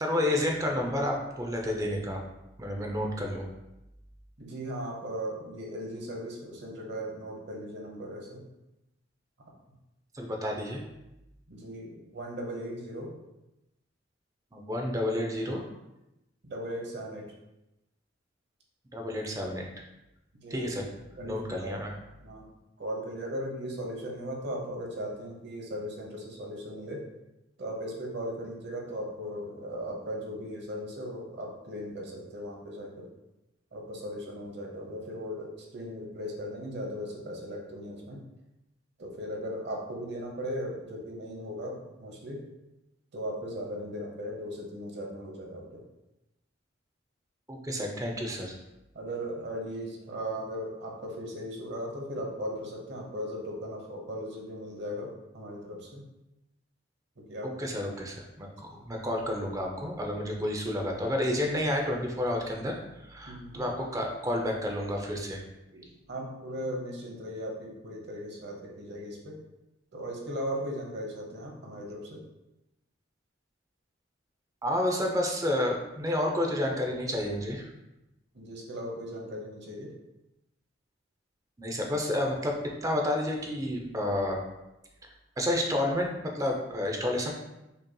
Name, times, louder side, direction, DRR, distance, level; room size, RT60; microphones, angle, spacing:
voice 1, 0.0-2.2 2.6-3.5 10.1-10.8 14.5-15.6 18.9-19.7 20.5-20.8 21.2-21.9 47.5-48.5 57.4-62.7 63.0-65.4 74.6-77.7 81.6-84.4 85.4-86.1 86.3-87.3, left 1 dB, 20° right, 1 dB, 0.5 m, -30 dB
voice 2, 4.4-8.4 11.5-13.1 16.4-17.3 20.3-20.7 21.2-21.7 22.2-22.5 22.8-27.0 27.6-33.1 33.7-38.2 39.0-42.4 43.1-45.8 48.9-56.1 57.3-57.5 58.7-58.8 63.3-63.7 65.7-69.4 69.9-72.2 78.3-79.9, equal, 65° right, 0 dB, 0.9 m, -37 dB
5.3 x 2.8 x 2.2 m, 0.94 s
head